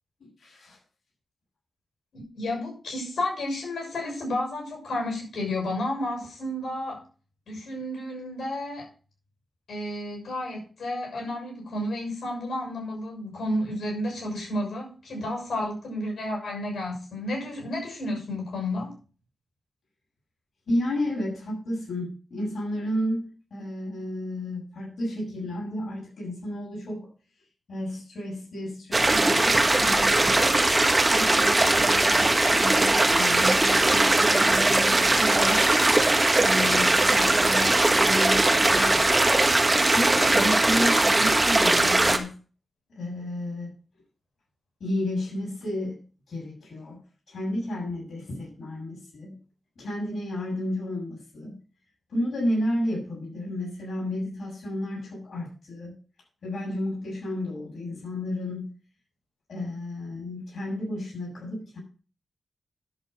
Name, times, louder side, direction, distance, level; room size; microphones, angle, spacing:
voice 1, 0.2-0.8 20.7-27.1 27.7-30.5 31.0-35.7 36.4-39.1 39.9-42.3 42.9-43.7 44.8-46.0 46.3-47.0 47.3-49.4 49.8-51.6 52.1-55.9 56.4-58.7 59.5-61.8, left 1 dB, 70° left, 6.8 m, -32 dB
voice 2, 2.1-7.0 7.5-8.9 9.7-18.9, left 1 dB, 90° left, 6.7 m, -31 dB
sound 1, 28.9-42.2, right 2 dB, 20° right, 1.5 m, -20 dB
10.5 x 6.7 x 6.2 m
wide cardioid pair, 115°, 0 cm